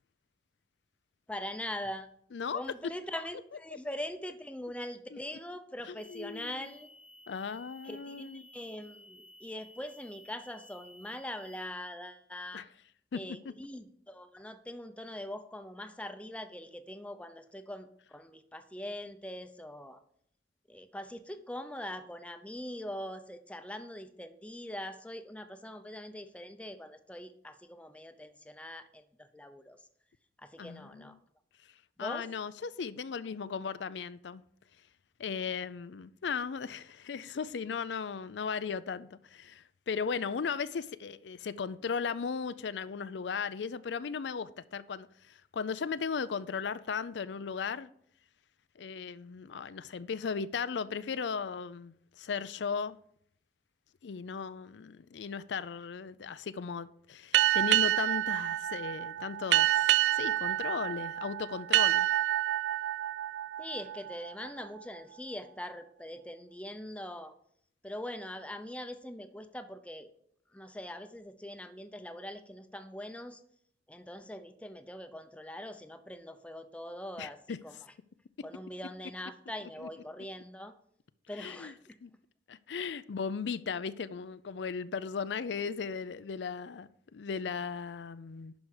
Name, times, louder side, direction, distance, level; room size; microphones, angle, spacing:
voice 1, 1.3-2.1 2.5-6.9 7.8-12.6 13.1-20.0 20.7-29.8 30.4-31.2 32.0-32.3 63.6-67.4 67.8-70.1 70.5-73.4 73.9-77.8 78.4-80.7 81.3-82.0, left 1 dB, 5° left, 0.6 m, -42 dB
voice 2, 2.3-2.6 5.1-5.2 5.9-6.6 7.3-8.4 12.5-12.7 13.1-13.2 30.6-31.1 32.0-34.4 35.2-47.9 48.8-53.0 54.0-62.1 77.2-77.6 79.8-79.9 81.4-81.7 82.0-82.1 82.5-88.5, left 6 dB, 85° left, 0.5 m, -37 dB
sound 1, 6.0-11.7, left 1 dB, 10° right, 1.4 m, -56 dB
sound 2, 57.3-64.6, right 14 dB, 85° right, 0.3 m, -28 dB
11.5 x 4.8 x 6.5 m
head